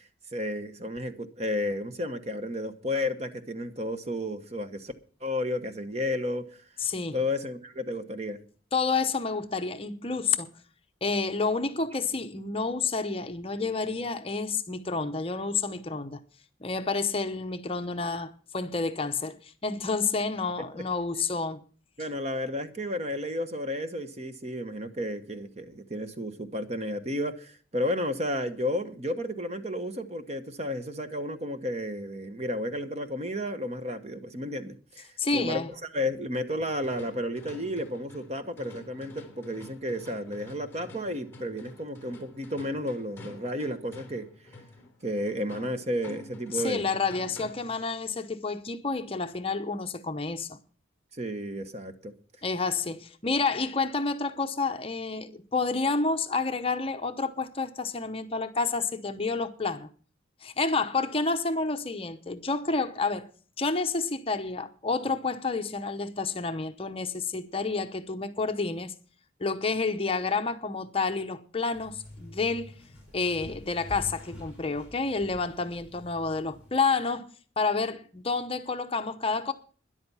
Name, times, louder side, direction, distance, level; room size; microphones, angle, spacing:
voice 1, 0.3-4.9 5.2-6.5 7.1-8.4 22.0-35.1 35.3-35.6 35.9-44.3 45.0-46.9 51.2-52.1, left 1 dB, 35° right, 1.1 m, -32 dB
voice 2, 6.8-7.2 8.7-10.5 11.0-16.2 16.6-21.6 35.2-35.7 46.5-50.6 52.4-59.9 60.4-63.3 63.6-68.9 69.4-72.7 73.1-77.3 77.6-79.5, left 4 dB, 30° left, 0.8 m, -29 dB
sound 1, 36.6-47.8, left 1 dB, 15° left, 3.3 m, -49 dB
sound 2, 71.7-76.7, left 1 dB, 5° right, 7.0 m, -46 dB
13.0 x 10.5 x 5.5 m
head